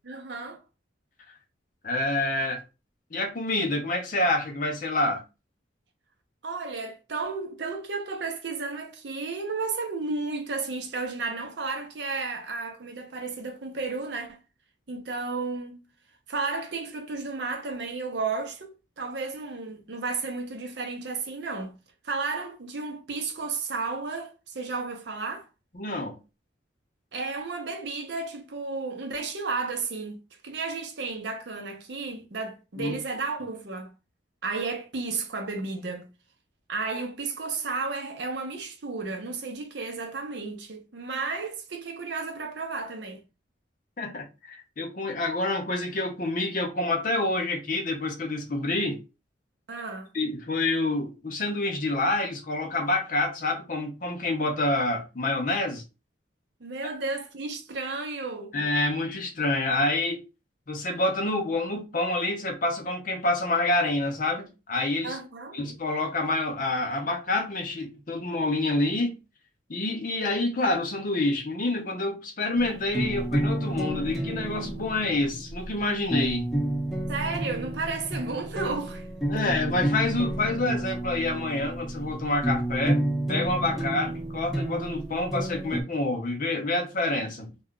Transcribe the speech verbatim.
Aham. É, E a comida, como é que você acha que vai ser lá? Olha, então, pelo que eu tô pesquisando aqui, não vai ser muito assim extraordinário. Não falaram que é a comida parecida com o peru, né? Então, falaram que tem frutos do mar também, eu gosto. Talvez não, não vai ser muito diferente assim, não. Falaram de um pisco sour, você já ouviu falar? Não. É uma bebida, tipo, um destilado, assim. Tipo, que nem a gente tem da cana aqui, da, deles Hum. é da uva. Aí é pisco a bebida. Aí o pisco sour é, é uma mistura, não sei de que exatamente, mas fiquei curiosa para provar também. Eu, co- agora, uma coisa que eu comi, que eu como até hoje aqui, depois que eu descobri, Ah, e foi o, o sanduíche de lá, eles colocam abacate, sabe? Como, como quem bota maionese. meu Deus, que estranho! É muito estranho. Aí você bota no, no pão ali, você passa como quem passa margarina, sabe? Aí eles, Aham. eles colocam a, maio- a, abacate mexido, todo molinho ali. E, e aí, claro, o sanduíche. Menina, quando eu experimentei, eu fui no outro mundo. Eu digo, que negócio bom é esse? Nunca imaginei. Sério, não parece ser bom, não. É, mas faz o, faz o exemplo aí amanhã, quando você for tomar café, pega um abacate, corta e bota no pão para você comer com ovo e vê, vê a diferença.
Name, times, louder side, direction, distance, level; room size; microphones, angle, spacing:
voice 1, 0.1-0.6 6.4-14.4 14.9-15.8 16.3-21.7 22.0-25.5 27.1-30.2 30.4-33.9 34.4-36.1 36.7-43.2 49.7-50.1 56.6-58.6 65.0-65.6 77.1-79.1 79.3-79.5, right 4 dB, 60° right, 0.6 m, -33 dB
voice 2, 1.8-2.6 3.1-5.2 25.7-26.2 32.8-32.9 44.0-49.0 50.1-55.8 58.5-60.2 60.7-65.2 65.5-69.2 69.7-76.5 79.3-83.0 83.3-87.5, left 2 dB, 45° left, 0.6 m, -27 dB
sound 1, 72.6-85.8, right 1 dB, ahead, 0.5 m, -30 dB
2.3 x 2.2 x 3.7 m
head